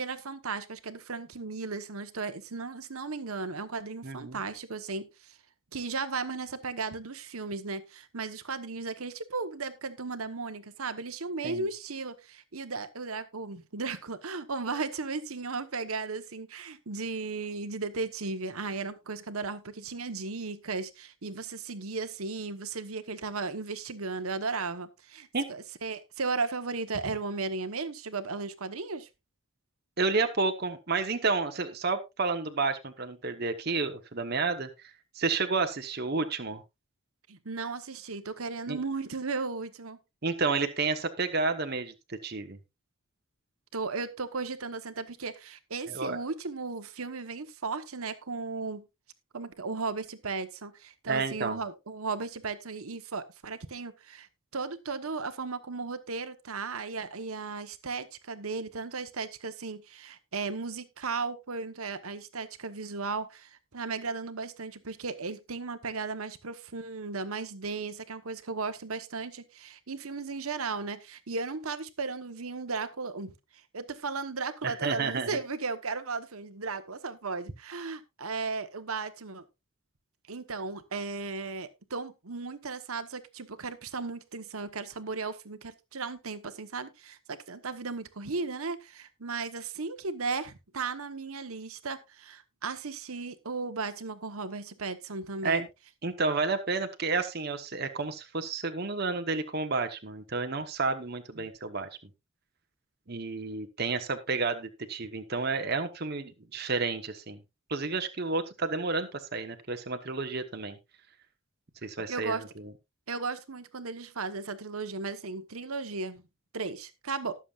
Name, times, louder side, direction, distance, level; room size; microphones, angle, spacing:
voice 1, 0.0-5.4 5.7-29.1 37.3-40.0 43.7-48.8 49.3-54.3 54.5-73.3 73.7-79.4 80.3-95.7 101.4-101.5 112.1-112.4 113.1-116.2 116.5-117.4, right 4 dB, 75° right, 1.1 m, -35 dB
voice 2, 4.0-4.4 11.4-11.7 25.3-25.5 30.0-36.6 38.7-38.8 40.2-42.6 45.9-46.2 51.1-51.6 74.6-75.3 95.4-95.6 96.0-101.9 103.1-107.4 107.7-110.8 111.8-112.7, right 4 dB, 45° right, 1.1 m, -31 dB
19.0 x 7.2 x 2.5 m
head